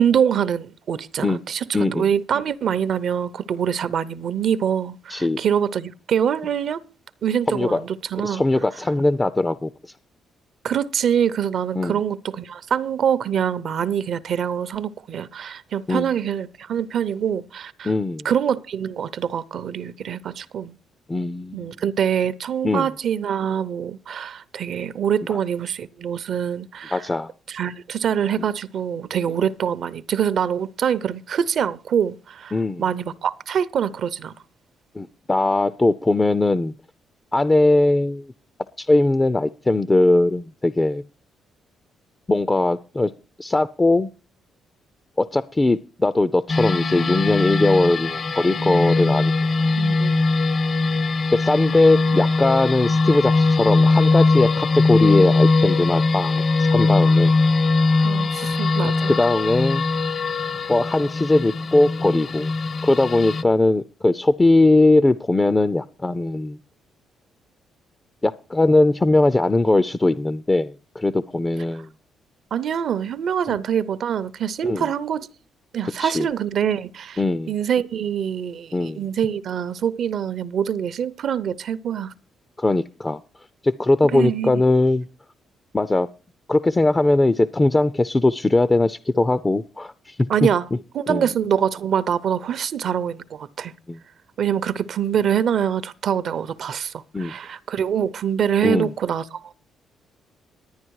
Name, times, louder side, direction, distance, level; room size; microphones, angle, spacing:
voice 1, 0.0-6.8 7.2-8.4 10.6-17.9 18.2-20.7 21.5-27.0 27.5-34.3 49.8-50.3 58.0-59.1 72.5-75.3 75.7-82.1 84.1-84.6 90.3-90.7 90.9-93.7 94.4-99.5, right 8 dB, 65° right, 0.6 m, -24 dB
voice 2, 1.7-2.1 5.1-5.4 7.5-7.8 8.2-9.9 11.8-12.0 15.9-16.1 17.8-18.3 21.1-21.7 22.6-22.9 25.3-25.4 26.9-27.3 32.5-32.8 35.0-36.7 37.3-38.3 38.8-41.0 42.3-43.1 43.4-44.1 45.2-49.3 51.3-57.3 59.1-59.9 60.7-62.5 62.8-66.6 68.2-71.9 73.5-73.6 74.6-74.9 76.0-76.3 77.2-77.5 78.7-79.0 82.6-83.2 83.6-85.0 85.7-86.1 86.5-90.2 90.4-90.5 91.1-91.3 93.9-94.0 97.1-97.3 98.6-98.9, left 2 dB, 20° left, 0.4 m, -20 dB
sound 1, 46.5-63.4, left 3 dB, 50° left, 0.8 m, -20 dB
11.0 x 9.5 x 4.6 m
cardioid pair, 90°, 0 cm